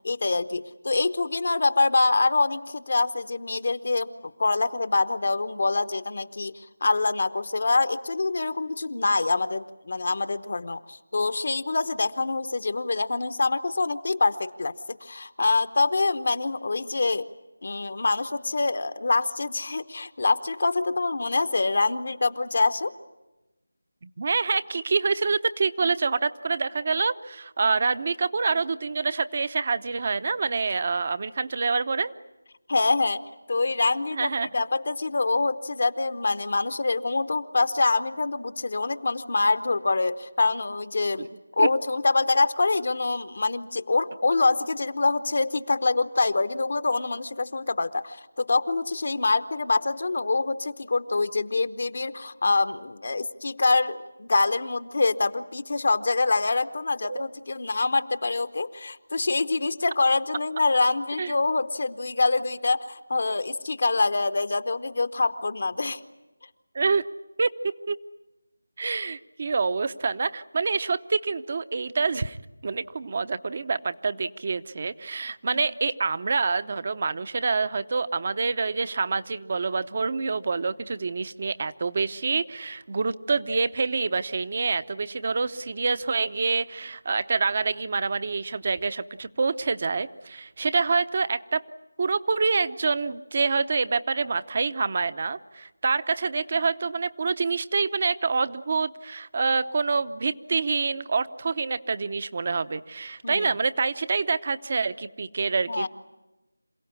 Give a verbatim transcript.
এটাই আরকি। তো এই ঠকিয়ে নেওয়ার ব্যাপার বা আরো অনেক ক্ষেত্রে আছে যে মেয়েদেরকে পড়ালেখাতে বাধা দেওয়া এবং বলা যে এটা নাকি আল্লাহ না করছে, বা একচুয়ালি কিন্তু এরকম কিছু নাই আমাদের, মানে আমাদের ধর্ম। তো সেইগুলা যে দেখানো হয়েছে, যেভাবে দেখানো হয়েছে, আমার কাছে অনেকটাই পারফেক্ট লাগছে। আহ তবে মানে ওই যে উম মানুষ হচ্ছে লাস্টে যে লাস্টের কথাটা তোমার মনে আছে, রণবীর কাপুর যে আসে। হ্যাঁ হ্যাঁ, কি কি হয়েছিল যে, তো ঠিক বলেছো, হঠাৎ করে দেখা গেল আহ, রণবীর কাপুর আরো দু তিনজনের সাথে এসে হাজির হয় না, মানে আহ, আমির খান চলে যাওয়ার পরে। হ্যাঁ হ্যাঁ। তো ওই রণবীর হ্যাঁ হ্যাঁ কাপুরের ব্যাপারটা ছিল, ও হচ্ছে যাতে মানে মানুষের এরকম, তো ফার্স্টে আমির খান তো বুঝছে যে অনেক মানুষ মারধর করে, কারণ ওই যে ও হচ্ছে উল্টাপাল্টা কাজ করে, এই জন্য মানে যে ওর ওর লজিকে যেগুলো হচ্ছে ঠিকঠাক লাগে ও তাই করে, কিন্তু ওগুলো তো অন্য মানুষের কাছে উল্টাপাল্টা। তো তখন হচ্ছে সেই মার থেকে বাঁচার জন্য ও হচ্ছে কি করতো, ওই যে দেব দেবীর আহ স্টিকার গালের মধ্যে, তারপর পিঠে সব জায়গায় লাগায় রাখতো না, যাতে হচ্ছে কেউ না মারতে পারে ওকে। তো সেই জিনিসটা করার জন্যই না রণবীরকে ও হচ্ছে দুই গালে দুইটা স্টিকার লাগায় দেয়, যাতে ওকে কেউ থাপ্পড় না দেয়। কি অবস্থা না! মানে সত্যি কিন্তু এইটা যে, মানে খুব মজা করেই ব্যাপারটা দেখিয়েছে। মানে এই আমরা ধরো মানুষেরা হয়তো আমাদের ওই যে সামাজিক বলো বা ধর্মীয় বলো কিছু জিনিস নিয়ে এত বেশি গুরুত্ব দিয়ে ফেলি, বা সেই নিয়ে এত বেশি ধরো সিরিয়াস হয়ে গিয়ে আহ, একটা রাগারাগি মারামারি এইসব জায়গায় সবকিছু পৌঁছে যায়। সেটা হয়তো একটা পুরোপুরি একজন যে হয়তো এ ব্যাপারে মাথাই ঘামায় না, তার কাছে দেখলে হয়তো মানে পুরো জিনিসটাই মানে একটা অদ্ভুত, আহ, কোনো ভিত্তিহীন অর্থহীন একটা জিনিস মনে হবে। তাই না? হুম। মানে তাই সেটাই দেখাচ্ছে আর কি পিকের আর কি হ্যাঁ।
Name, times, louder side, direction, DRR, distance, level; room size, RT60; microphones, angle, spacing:
voice 1, 0.0-4.1 4.4-17.2 17.6-22.9 32.7-33.2 33.5-41.3 41.6-66.0 75.5-75.6 103.2-103.5 105.7-105.9, left 3 dB, 50° left, 11 dB, 0.9 m, -25 dB
voice 2, 24.0-32.1 34.1-34.7 41.2-41.3 41.6-41.7 57.1-57.2 61.2-61.3 66.7-67.1 67.4-67.5 67.9-68.0 68.8-72.4 72.6-91.6 92.0-105.9, right 4 dB, 35° right, 15 dB, 0.8 m, -26 dB
27.5 x 16.5 x 9.7 m, 1.1 s
figure-of-eight pair, 170°, 0 cm